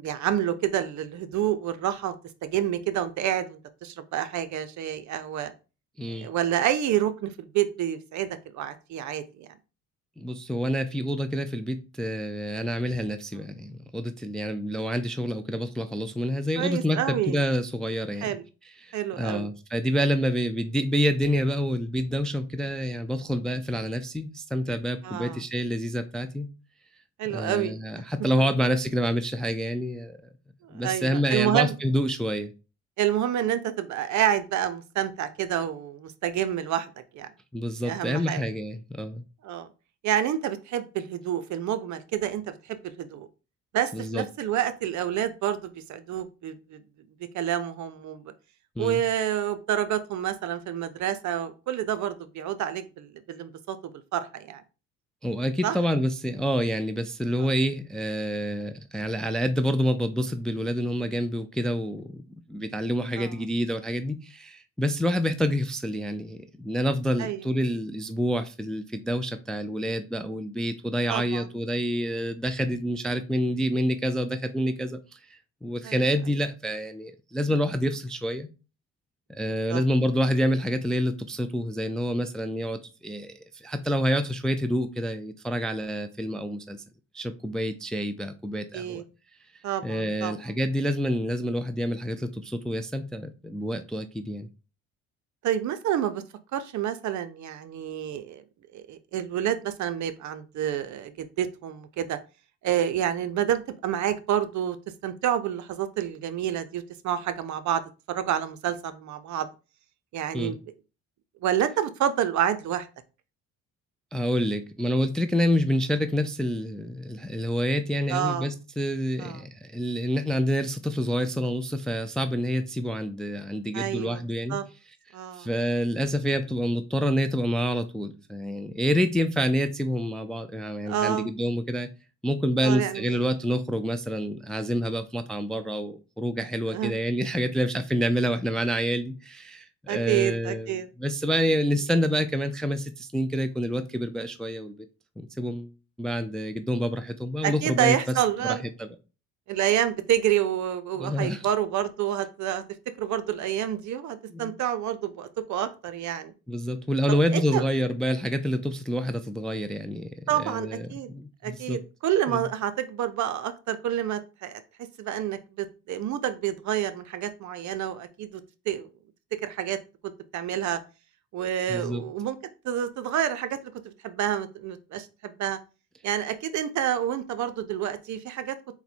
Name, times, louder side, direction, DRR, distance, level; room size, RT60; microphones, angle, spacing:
voice 1, 0.0-2.1 2.4-5.5 6.1-9.5 13.3-13.4 16.6-17.4 18.2-18.4 18.9-19.5 25.0-25.4 27.2-27.7 30.6-31.7 33.0-37.3 37.8-38.4 39.4-39.7 40.0-43.3 43.7-46.8 47.3-48.2 48.8-53.8 54.1-54.6 55.6-55.8 57.4-57.5 63.2-63.3 67.2-67.4 71.1-71.5 75.8-76.0 79.7-79.8 88.7-89.0 89.6-90.3 95.4-96.2 96.5-98.4 98.7-102.2 102.6-104.8 105.0-107.8 108.1-109.5 110.1-110.6 111.4-112.9 118.1-118.5 119.2-119.4 123.7-124.2 124.5-124.6 125.1-125.5 130.9-131.3 132.6-133.2 136.7-136.9 139.9-140.9 147.4-148.6 149.5-152.6 153.0-156.3 157.3-157.6 160.3-161.1 161.4-164.6 165.0-168.9 169.3-170.8 171.3-172.4 172.6-175.6 176.0-178.6, right 10 dB, 55° right, 12 dB, 0.6 m, -28 dB
voice 2, 6.0-6.3 10.2-18.3 18.8-26.5 27.3-30.2 30.7-32.5 37.5-39.2 43.9-44.2 48.8-49.0 55.2-62.2 62.5-78.5 79.3-86.8 87.1-89.0 89.8-94.5 110.3-110.6 114.1-124.6 125.3-131.9 132.2-144.7 145.2-145.7 146.0-148.1 148.4-148.9 151.0-151.4 154.3-154.5 156.5-161.8 162.3-162.5 171.7-172.0, equal, ahead, 9 dB, 0.3 m, -28 dB
4.0 x 2.2 x 4.2 m, 0.32 s
supercardioid pair, 70°, 35 cm